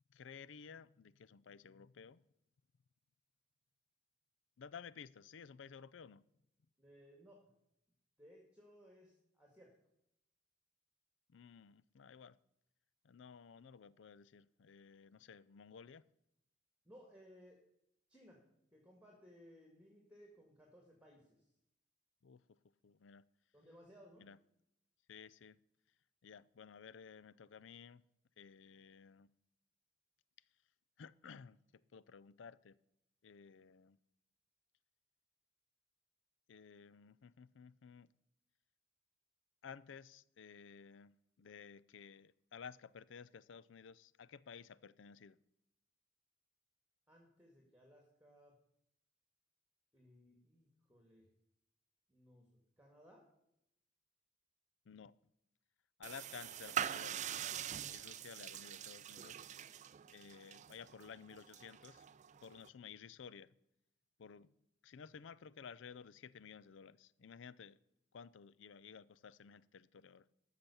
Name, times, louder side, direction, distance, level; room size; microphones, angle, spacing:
voice 1, 0.1-2.2 4.6-6.2 11.3-12.4 13.0-16.1 22.2-22.4 22.8-23.2 24.2-24.4 25.1-25.6 26.2-28.0 28.4-29.3 31.0-32.8 33.2-34.0 36.5-38.1 39.6-41.1 41.4-45.4 54.9-55.1 56.0-59.4 60.1-62.1 62.4-63.5 64.2-64.5 64.8-67.8 68.1-70.2, left 6 dB, 70° left, 0.4 m, -55 dB
voice 2, 6.8-7.5 8.2-9.7 16.8-17.6 18.1-18.4 18.7-21.5 23.5-24.3 47.1-48.6 49.9-51.3 52.1-53.3, equal, 5° right, 1.8 m, -62 dB
sound 1, 56.0-62.7, right 9 dB, 40° right, 0.4 m, -44 dB
13.5 x 6.0 x 6.9 m
head